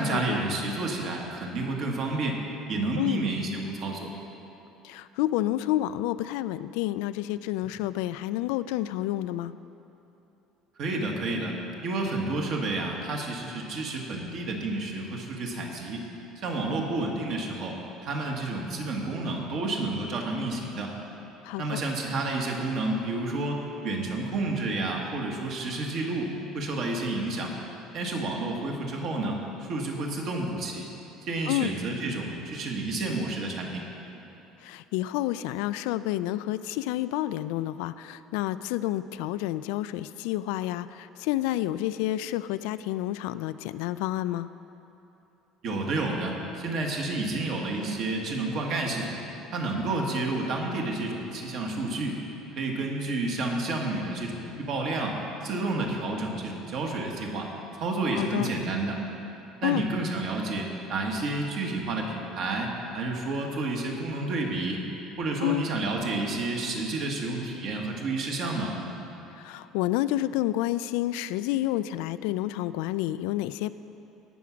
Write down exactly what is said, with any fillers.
家里人协作起来肯定会更方便，也能避免一些误操作。如果农村网络不太稳定，那这些智能设备还能够正常用的吗？可以的，可以的，因为很多设备啊，它其实是支持本地的定时和数据采集。像网络不稳定的时候，它们的这种基本功能都是能够照常运行的。那么好的。像其他的一些功能，比如说远程控制呀，或者说实时记录，会受到一些影响。但是网络恢复之后呢，数据会自动补齐，建议选择嗯，这种支持离线模式的产品。以后想让设备能和气象预报联动的话，那自动调整浇水计划呀，现在有这些适合家庭农场的简单方案吗？有的有的，现在其实已经有了一些智能灌溉系统，它能够接入当地的这种气象数据，可以根据像项目的这种预报量，自动的调整这种浇水的计划，操作也是很好的。简单的。那你更嗯。想了解哪一些具体化的品牌，还是说做一些功能对比，或者说你想嗯。了解一些实际的使用体验和注意事项呢？我呢，就是更关心实际用起来对农场管理有哪些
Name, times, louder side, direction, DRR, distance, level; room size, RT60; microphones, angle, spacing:
voice 1, 0.0-2.4 2.7-4.1 10.8-11.6 11.8-16.1 16.4-17.8 18.0-20.9 21.6-27.5 27.9-30.9 31.3-33.8 45.6-49.2 49.5-52.2 52.5-57.5 57.8-59.0 59.6-64.8 65.2-68.7, right 2 dB, 40° right, 1 dB, 1.5 m, -30 dB
voice 2, 4.8-9.5 21.4-21.8 31.5-31.7 34.6-44.5 58.1-58.5 59.6-59.8 65.4-65.6 69.3-73.7, left 14 dB, 90° left, 14 dB, 0.3 m, -29 dB
18.0 x 6.1 x 5.9 m, 2.9 s
cardioid pair, 180°, 0 cm